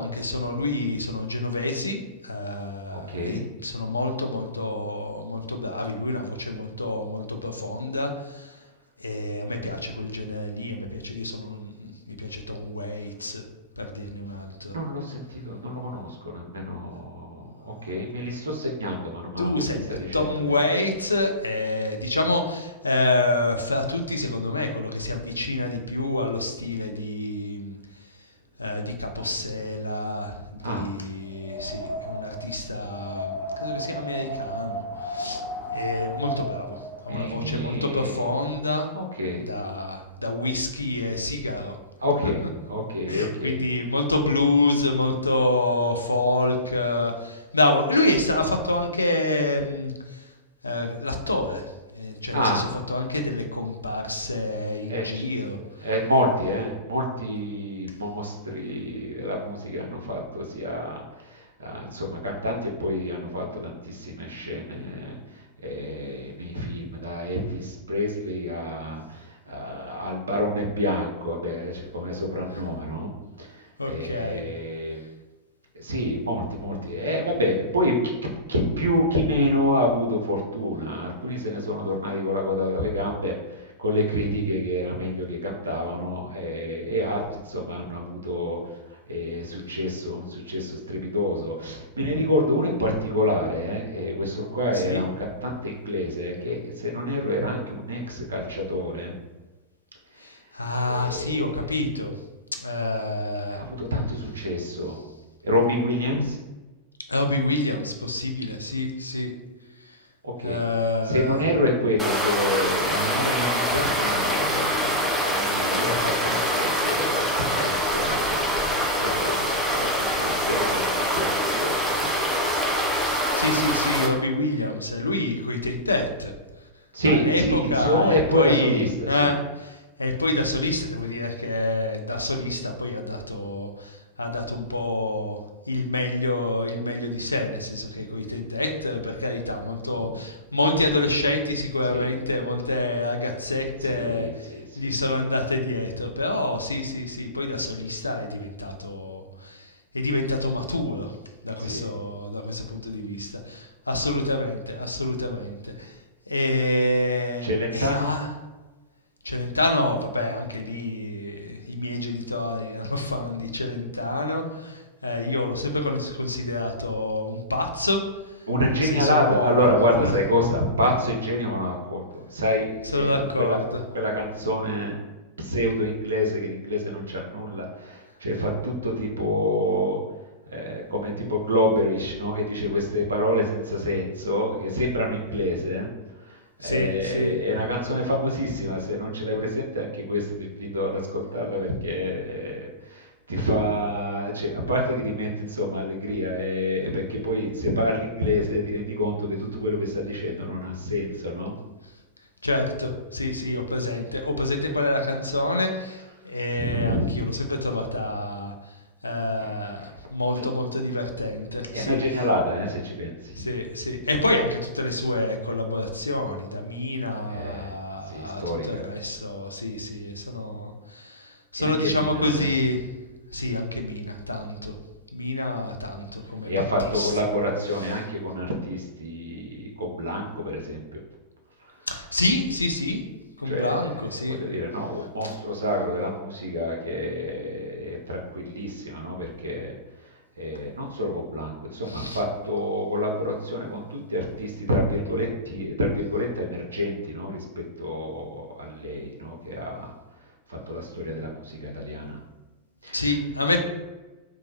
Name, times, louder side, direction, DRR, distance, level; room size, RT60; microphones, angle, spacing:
voice 1, 0.0-8.6 9.0-13.4 13.8-14.7 19.4-27.8 28.6-33.3 33.6-35.4 35.7-38.9 39.3-41.8 42.2-42.3 43.1-50.2 50.6-51.6 51.9-55.6 73.8-74.4 94.7-95.0 100.2-102.1 102.6-103.6 107.1-109.3 109.8-110.0 110.4-111.4 123.1-126.3 127.1-135.4 135.7-151.1 151.4-156.0 156.3-158.3 159.2-168.4 168.7-169.6 170.0-170.1 172.9-173.8 186.6-187.3 202.4-208.8 209.0-212.0 213.4-222.9 223.3-224.7 225.1-226.5 226.8-227.3 231.9-233.0 233.4-234.4 235.2-235.3 241.9-242.2 252.9-253.6, left 2 dB, 80° left, 4 dB, 0.3 m, -27 dB
voice 2, 2.9-3.5 14.7-20.3 30.6-30.9 37.1-38.1 38.9-39.4 42.0-42.4 42.7-43.6 52.3-52.7 54.9-55.2 55.8-73.1 73.4-75.0 75.7-78.1 78.5-99.1 100.1-100.4 100.8-101.7 103.5-105.0 105.4-106.4 110.2-110.6 111.0-119.9 120.2-122.1 126.9-129.3 139.9-140.2 141.9-142.1 143.8-144.9 151.6-151.8 157.4-158.2 168.5-173.6 173.9-174.9 175.4-180.0 180.5-185.9 186.2-201.5 206.6-207.2 210.3-210.4 211.7-213.4 217.3-217.7 218.1-218.8 221.6-221.7 222.0-222.5 226.5-231.0 231.6-231.7 233.4-233.9 234.3-239.7 240.0-240.1 240.4-247.5 247.8-249.9 250.5-252.2 252.8-253.2, left 1 dB, 75° right, 1 dB, 0.4 m, -27 dB
Wind, 31.3-37.3, equal, 45° left, 0.7 m, -34 dB
sound 1, 112.0-124.1, equal, 10° right, 0.5 m, -24 dB
2.8 x 2.3 x 2.7 m, 1.1 s
figure-of-eight pair, 90°, 0 cm